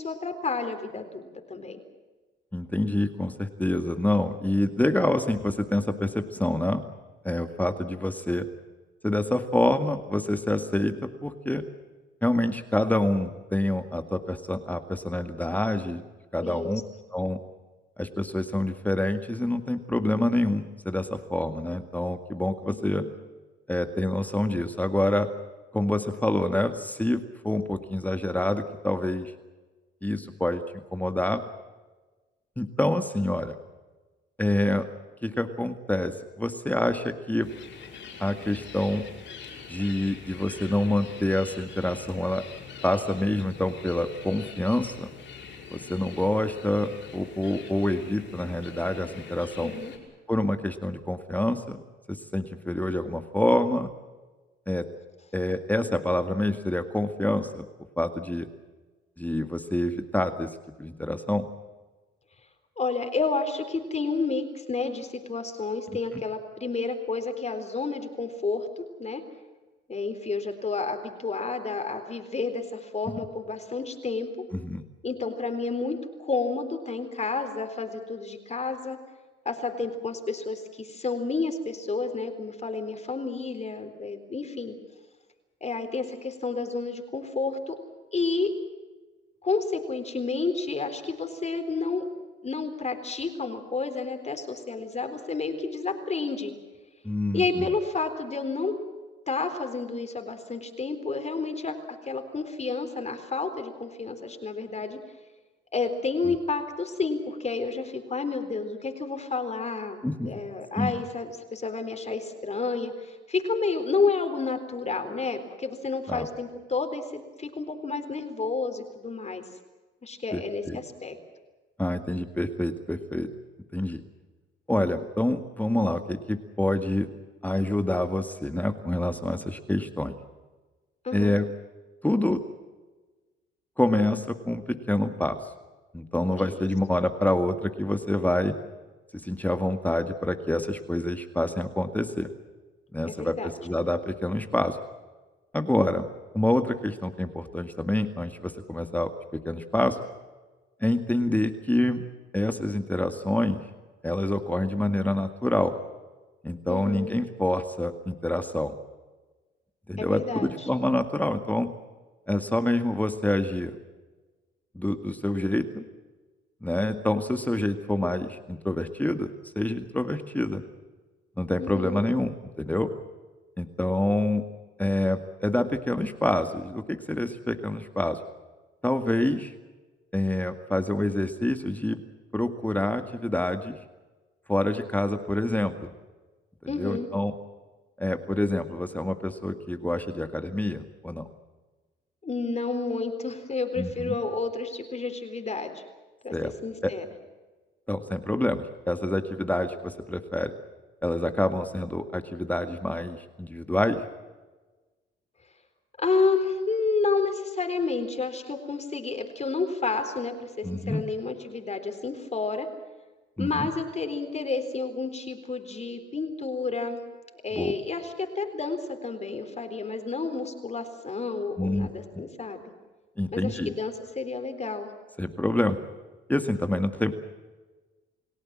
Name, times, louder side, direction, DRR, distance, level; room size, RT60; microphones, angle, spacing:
voice 1, 0.0-1.8 16.4-16.7 22.7-23.1 49.6-49.9 62.8-69.2 69.9-74.3 75.0-79.0 79.5-84.7 85.6-87.8 88.1-88.5 89.4-92.1 92.4-96.5 97.3-98.7 99.3-101.7 102.0-105.0 105.7-117.0 117.4-119.4 120.0-121.2 131.0-131.4 136.4-136.6 143.1-143.5 156.7-157.1 160.0-160.7 171.6-172.0 186.7-187.1 192.2-195.8 196.2-196.3 196.6-197.1 206.0-212.7 213.4-217.0 217.4-222.6 223.3-224.9, left 4 dB, 35° left, 6 dB, 3.9 m, -30 dB
voice 2, 2.5-6.8 7.2-8.5 9.0-11.6 12.2-16.0 16.3-16.8 17.1-17.4 18.0-23.0 23.7-25.3 25.7-29.3 30.0-31.4 32.6-33.6 34.4-34.9 35.2-37.5 38.2-39.0 39.7-42.4 42.8-45.1 45.7-49.7 50.3-51.8 52.1-53.9 54.7-54.9 55.3-57.6 58.0-58.5 59.2-60.5 60.8-61.5 74.6-74.8 97.0-97.7 106.2-106.3 110.0-110.3 110.7-110.9 116.1-116.3 120.3-120.8 121.8-123.3 123.7-124.0 124.7-127.1 127.4-130.1 131.1-131.5 132.0-132.4 133.8-135.5 135.9-138.5 139.1-142.3 142.9-144.8 145.5-146.1 146.3-150.0 150.8-152.0 152.3-153.6 154.0-155.7 156.4-158.7 159.9-161.7 162.3-163.8 164.7-165.8 166.6-170.6 171.4-172.9 173.6-174.5 174.8-178.2 178.8-179.5 180.1-182.0 182.3-183.8 184.5-185.9 186.6-187.3 188.0-191.3 193.8-194.1 196.3-196.5 196.8-196.9 197.9-200.5 201.0-204.0 210.6-211.0 213.4-213.7 217.5-217.7 221.6-221.9 223.2-223.7 225.2-225.8 226.3-227.1, left 1 dB, 10° left, 7 dB, 2.0 m, -27 dB
sound 1, 37.4-50.0, left 6 dB, 70° left, 6.6 m, -44 dB
29.5 x 17.0 x 7.6 m, 1.2 s
cardioid pair, 90°, 20 cm